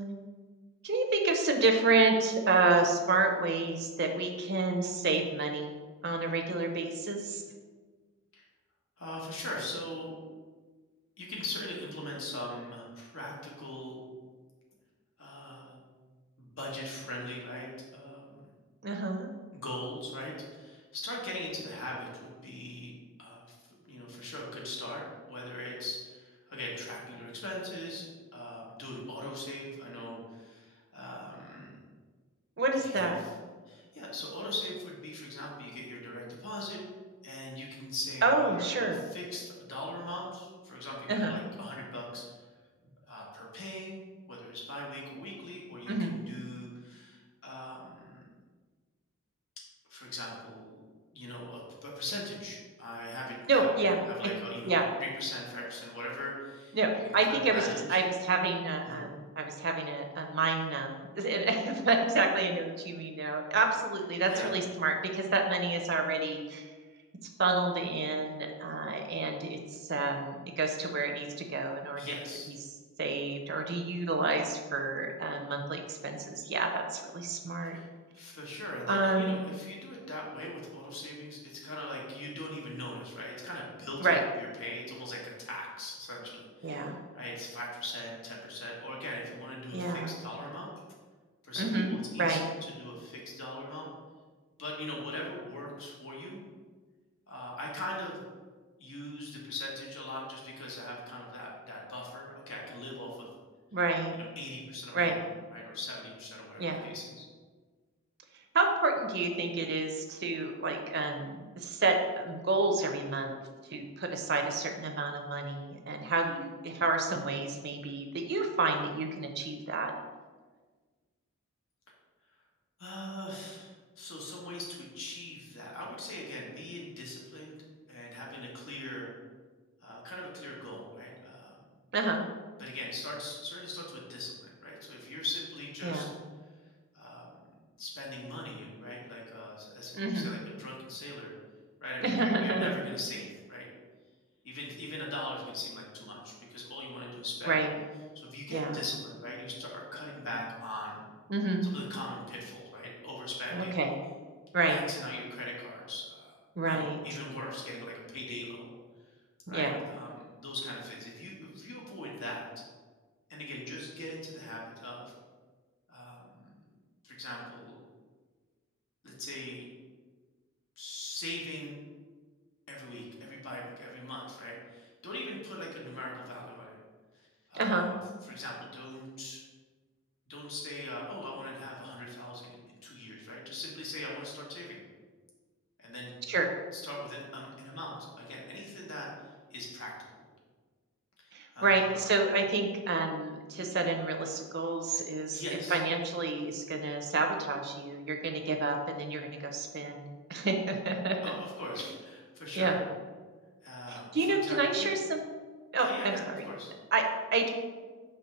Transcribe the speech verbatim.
Can you think of some different uh, smart ways that we can save money on a regular basis? Uh, for sure. So you can certainly implement some practical, uh, budget-friendly, right? Um, Uh huh. goals, right? Start getting into the habit would be, uh, f- you know, for sure a good start. Whether it's again tracking your expenses, uh, doing autosave. I know um, What is we that? have, yeah. So autosave would be, for example, you get your direct deposit, and you can say Oh, a sure. fixed dollar amount. For example, you Uh put huh. like a hundred bucks uh, per pay, whether it's bi-week or weekly, or you can Hmm. do, um, for example, you know, a, p- a percentage. I have it No, have yeah, have I, like a, you know, yeah, three percent, five percent, whatever. no. You can I kind think of I was just I manage. was having a, Mhm. um I was having a, a mind numb. But exactly, I know what you mean now. Absolutely, that's Yeah, really smart because that money is already it's funneled in, uh, and it's um, it goes to where it needs to go in order to be yes, saved or to utilize for uh, monthly expenses. Yeah, that's really smart. for sure. And then, you know, Um, if you do it that way with auto savings, it's kind of like you don't even notice, right? It's kind of built right. into your pay. It's almost like a tax, essentially, Yeah. right? It's five percent, ten percent. Or again, if you want to do a Yeah. fixed dollar amount, for some Hmm. people, it's Right. easier to do a fixed dollar amount. But, you know, whatever works for you. Uh, I kind of use the percentage a lot just because I have kind of that that buffer. Okay, I can live off of, Right. you know, eighty percent of my Right. income, right? Or seventy percent or whatever the Yeah. case is. How important do you think it is to like um, set um, goals every month to put aside a certain amount of money? And how do you? How are some ways maybe that you find that you can achieve that? Uh, so some ways to achieve that. I would say again, being disciplined and having a clear, uh, kind of a clear goal, right? Um, Uh huh. but again, it starts certainly starts with discipline, right? So if you're simply Yeah. just um, spending money, right? Like uh, s- as some people say, Hmm. like a drunken sailor, right? I mean, you're you're never gonna save, right? Even even a dollar is gonna seem like too much because all you want to do is spend. Right. So if you get Yeah. disciplined, right, you start cutting back on Mhm. some of the common pitfalls, right? Overspending, Okay. Right. maxing out your credit cards, uh, you know, Right. even worse, getting like a payday loan, right? Yeah. Um, those kind of things. If you if you avoid that, and again, just get into the habit of, um, for example, let's say saving every week, every bi-week, every month, right? Don't even put like a numerical value on it. Uh-huh. Uh, f- for example, don't don't say, uh, "Oh, I want to have a hundred thousand in, in two years," right? Just simply say, "I want to start saving," and then Sure. start with an um, an amount. Again, anything that is practical. Right. So I Um, think um, to set unrealistic goals is if yes, financially is going to sabotage you, you're going to give up and then you're going to go spend. oh, of course, f- for Yeah. sure. Um, Do you for know, can I example, share yeah, some? Oh, yeah, yeah, I'm yeah. Of sorry. course. I I do.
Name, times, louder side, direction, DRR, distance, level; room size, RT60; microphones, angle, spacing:
voice 1, 0.8-5.8 6.0-7.4 18.8-19.3 32.6-33.2 38.2-39.0 41.1-41.4 45.9-46.2 53.5-54.0 54.6-54.8 56.7-66.7 67.4-72.2 73.0-77.8 78.9-79.4 84.0-84.2 86.6-87.0 89.7-90.1 91.6-91.9 92.2-92.5 103.7-104.1 104.9-105.2 106.6-106.9 108.5-113.3 113.7-119.9 131.9-132.3 135.8-136.1 140.0-140.3 142.0-142.7 147.5-147.7 148.5-148.8 151.3-151.7 153.5-153.9 154.5-154.8 156.6-157.0 159.5-159.8 177.5-177.9 186.3-186.5 191.3-195.4 195.7-201.3 202.6-202.8 203.9-205.2 205.7-206.4 206.9-207.5, right 3 dB, 50° right, 4 dB, 0.7 m, -29 dB
voice 2, 9.0-10.1 11.2-14.1 15.2-15.8 16.4-18.5 19.5-22.9 23.2-31.8 32.7-33.3 33.7-36.8 37.2-42.4 43.1-44.0 44.3-48.3 49.9-50.8 51.1-58.0 58.8-59.1 64.3-64.5 72.0-72.5 77.6-77.9 78.1-90.7 91.4-93.9 94.6-96.4 97.3-98.2 98.8-103.3 104.1-105.1 105.5-107.2 122.8-127.6 127.9-129.1 129.8-131.7 132.6-136.1 136.9-137.5 137.8-141.3 141.8-143.7 144.4-147.6 148.1-151.0 151.6-153.7 154.6-156.4 156.6-158.7 159.5-162.6 163.3-165.1 165.9-166.6 167.0-167.8 169.0-169.7 170.8-171.7 172.7-176.8 177.5-179.4 180.3-184.8 185.8-186.1 186.7-190.2 191.2-192.1 195.3-195.8 201.2-202.8 203.6-204.9 205.8-206.7, left 1 dB, 70° left, -2 dB, 1.5 m, -41 dB
5.6 x 3.4 x 5.8 m, 1.4 s
head